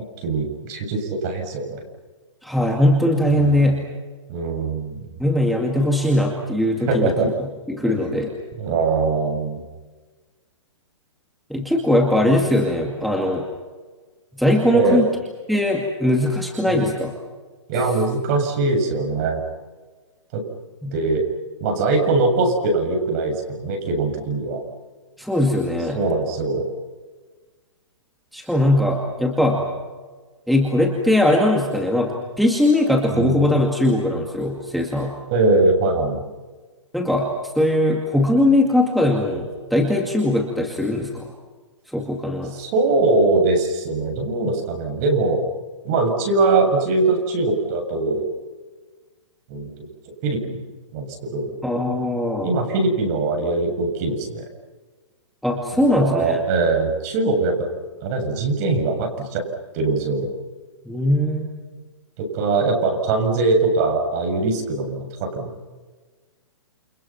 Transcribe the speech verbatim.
本当に手術と大変ですよね。はい、本当に大変で、うん。今やめてほしいなっていう時に来る来るので、ああ、え結構やっぱあれですよね。あの、在庫の関係えって難しくないですか？え、いや、難しいですよね。だって、まあ、在庫残すっていうのは良くないですけどね、基本的には。そうですよね。そうなんですよ。しかもなんか、やっぱ、え、これってあれなんですかね。まあ、ピーシー メーカーってほぼほぼ多分中国なんですよ、生産。ええ、はいはなんか、そういう他のメーカーとかでも大体中国だったりするんですか？そう、他い。の。そうですね。どうですかね。でも、まあ、うちは、うちで言うと中国とあと、うんと、フィリピンなんですけど、あ今、フィリピンの割合が大きいですね。あ。あ、そうなんですね。えー、中国はやっぱ、あれなんですね、人件費が上がってきちゃってるんですよ。うーん。とか、やっぱ関税とか、ああいうリスクが高くなっ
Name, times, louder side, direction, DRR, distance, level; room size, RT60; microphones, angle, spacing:
voice 1, 0.2-1.8 3.4-3.6 4.3-5.0 6.9-7.3 7.8-8.0 8.5-9.6 14.7-15.0 16.7-16.9 17.7-19.4 20.3-20.4 20.9-21.2 21.6-24.6 25.9-26.7 33.1-33.5 35.3-36.2 42.5-45.4 45.8-48.3 49.5-49.9 50.2-50.6 50.9-51.5 52.4-54.4 55.8-57.7 58.0-59.4 59.7-60.3 62.2-65.5, right 3 dB, 35° right, 4 dB, 7.2 m, -22 dB
voice 2, 2.4-3.8 5.2-7.1 7.4-8.3 11.5-13.5 14.4-15.1 15.5-17.1 20.8-20.9 25.2-26.0 28.3-29.6 30.5-35.2 36.9-41.3 41.9-42.6 51.6-52.5 55.4-56.4 60.9-61.5, left 1 dB, ahead, 0 dB, 2.2 m, -20 dB
29.5 x 29.5 x 6.0 m, 1.3 s
hypercardioid pair, 160°, 16 cm